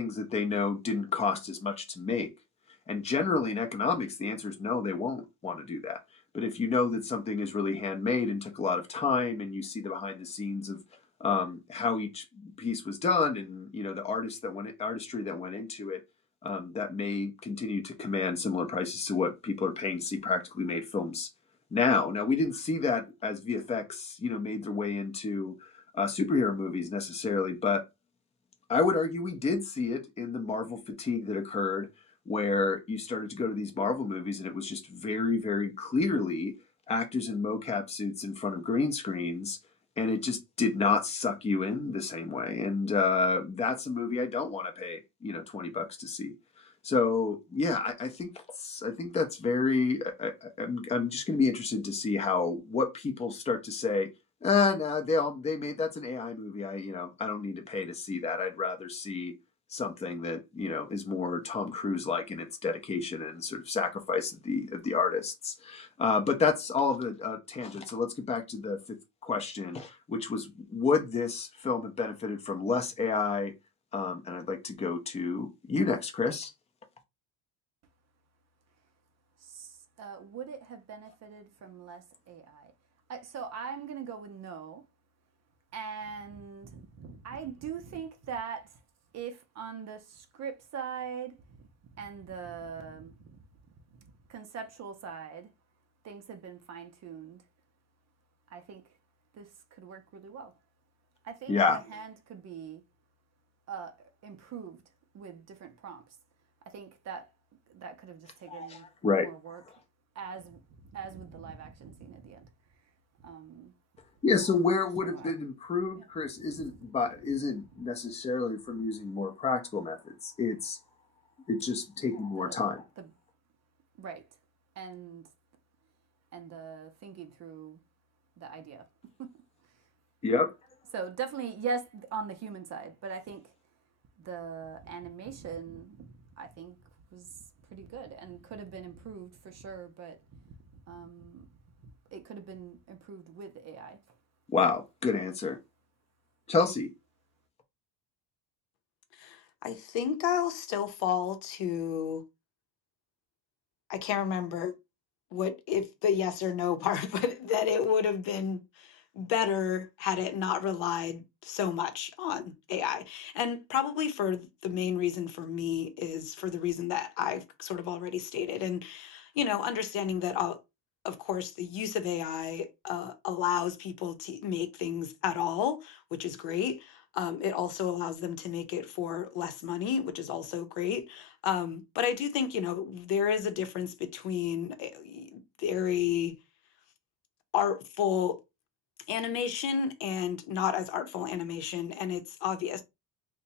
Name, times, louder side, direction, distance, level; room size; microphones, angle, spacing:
voice 1, 0.0-2.3 2.9-6.0 6.3-10.8 11.2-16.0 16.4-21.3 21.7-27.8 28.7-31.9 32.3-36.5 36.9-39.6 40.0-46.3 46.8-48.3 48.6-54.1 54.4-59.3 59.7-69.0 69.2-73.5 73.9-76.5 101.5-101.8 108.5-109.3 114.2-120.8 121.5-122.8 130.2-130.5 144.5-145.6 146.5-146.9, left 4 dB, 15° left, 0.5 m, -30 dB
voice 2, 79.4-82.7 83.1-84.8 85.7-88.8 89.1-91.6 91.9-93.4 93.9-95.5 96.0-97.4 98.5-98.8 99.3-100.6 101.2-102.8 103.7-104.8 105.1-106.2 106.7-107.3 107.7-108.9 109.2-109.6 110.2-110.6 110.9-112.5 113.2-113.7 115.0-115.3 115.9-116.0 122.4-122.6 123.0-123.1 124.0-124.3 124.8-125.3 126.3-127.8 128.4-128.9 129.2-129.4 130.9-133.5 134.2-136.8 137.1-137.4 137.7-141.5 142.1-144.0, right 6 dB, 35° right, 0.5 m, -42 dB
voice 3, 149.2-152.2 153.9-154.7 155.3-170.6 171.0-186.4 187.5-188.4 189.1-192.8, left 9 dB, 70° left, 0.7 m, -31 dB
2.7 x 2.2 x 4.0 m
cardioid pair, 145°, 46 cm